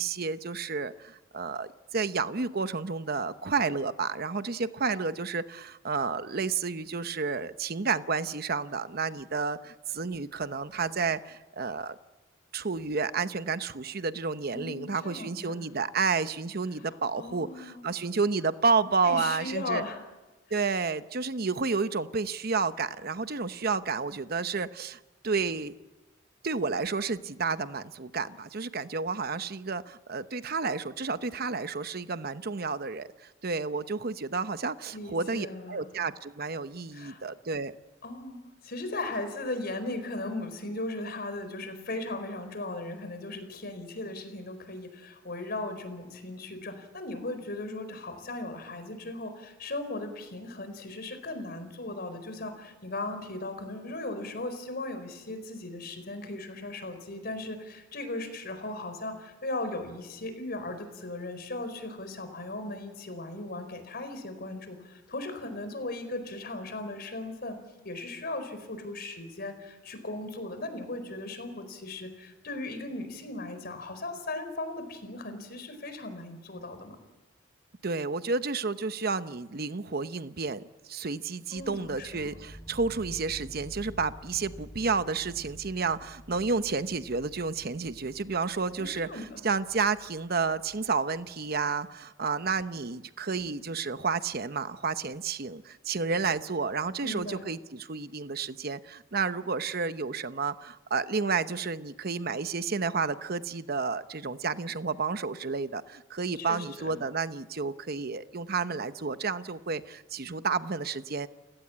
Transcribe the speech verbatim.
一些就是，呃，在养育过程中的快乐吧。然后这些快乐就是，呃，类似于就是情感关系上的，那你的子女可能他在，呃，处于安全感储蓄的这种年龄，他会寻求你的爱，寻求你的保护，啊，寻求你的抱抱啊，被需甚至要。对，就是你会有一种被需要感，然后这种需要感，我觉得是对对我来说是极大的满足感吧。就是感觉我好像是一个，呃，对他来说，至少对他来说是一个蛮重要的人。对，我就会觉得好像理活得也蛮有解了。价值、蛮有意义的，对。哦，其实在孩子的眼里，可能母亲就是他的就是非常非常重要的人，可能就是天，一切的事情都可以围绕着母亲去转。那你会觉得说，好像有了孩子之后，生活的平衡其实是更难做到的。就像你刚刚提到，可能说有的时候希望有一些自己的时间可以刷刷手机，但是这个时候好像又要有一些育儿的责任，需要去和小朋友们一起玩一玩，给他一些关注。同时可能作为一个职场上的身份，也是需要去付出时间去工作的。那你会觉得生活其实对于一个女性来讲，好像三方的平衡其实是非常难以做到的吗？对，我觉得这时候就需要你灵活应变，随机机哦，怎动么说？地去抽出一些时间，就是把一些不必要的事情尽量能用钱解决的就用钱解决。就比方说就哎，是这样的。像家庭的清扫问题呀，啊，那你可以就是花钱嘛，花钱请请人来做，然后这时候就可以明白。挤出一定的时间。那如果是有什么呃，另外就是你可以买一些现代化的科技的这种家庭生活帮手之类的，可以帮确实是。你做的，那你就可以用它们来做，这样就会挤出大部分的时间。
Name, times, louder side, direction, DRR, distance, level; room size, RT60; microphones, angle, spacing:
voice 1, 0.0-12.0 12.5-19.8 20.5-25.7 26.4-37.7 77.8-80.6 80.9-111.3, right 4 dB, 50° right, 12 dB, 0.9 m, -31 dB
voice 2, 14.5-15.6 16.7-17.9 19.0-20.0 20.5-20.6 34.9-35.9 36.9-37.2 38.0-67.6 67.8-77.0 81.5-82.3 88.8-89.4 97.0-97.5 106.4-107.0, left 2 dB, 55° left, 9 dB, 4.6 m, -37 dB
sound 1, 81.6-91.4, equal, 10° left, 4.3 m, -49 dB
30.0 x 17.0 x 8.7 m, 1.1 s
head